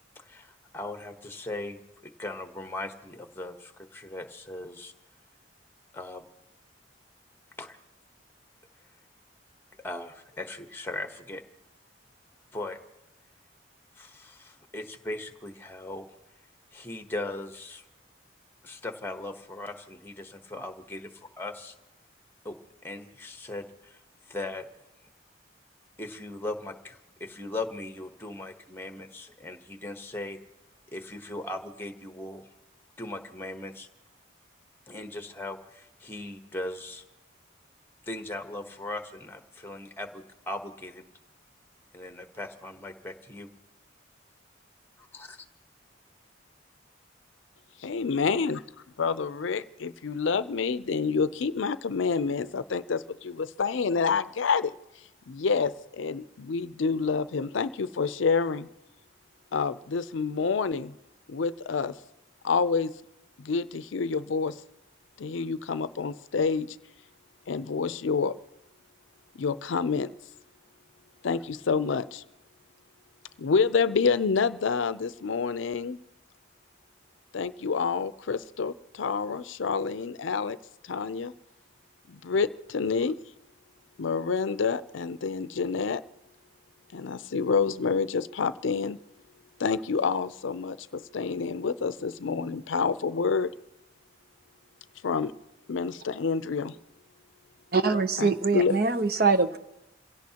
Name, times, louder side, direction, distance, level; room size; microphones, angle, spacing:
voice 1, 0.1-4.9 5.9-6.2 7.6-7.8 9.8-11.4 12.5-12.8 13.9-16.1 16.7-17.9 18.6-21.7 22.4-22.6 22.8-24.0 24.3-24.7 26.0-30.4 30.9-32.5 33.0-33.9 34.9-37.0 38.1-41.0 41.9-43.5 45.0-45.5, left 2 dB, 10° left, 1.0 m, -38 dB
voice 2, 47.8-48.6 49.0-54.7 55.3-58.7 59.5-60.9 61.3-61.9 62.4-62.9 63.4-64.6 65.2-66.8 67.5-68.4 69.4-70.1 71.2-72.2 73.4-76.0 77.3-80.6 80.8-81.3 82.1-83.2 84.0-86.0 86.9-89.0 89.6-93.5 95.0-95.3 95.7-96.8 98.2-98.7, left 5 dB, 80° left, 0.5 m, -28 dB
voice 3, 97.7-99.6, right 4 dB, 50° right, 0.7 m, -23 dB
27.5 x 16.5 x 2.9 m
head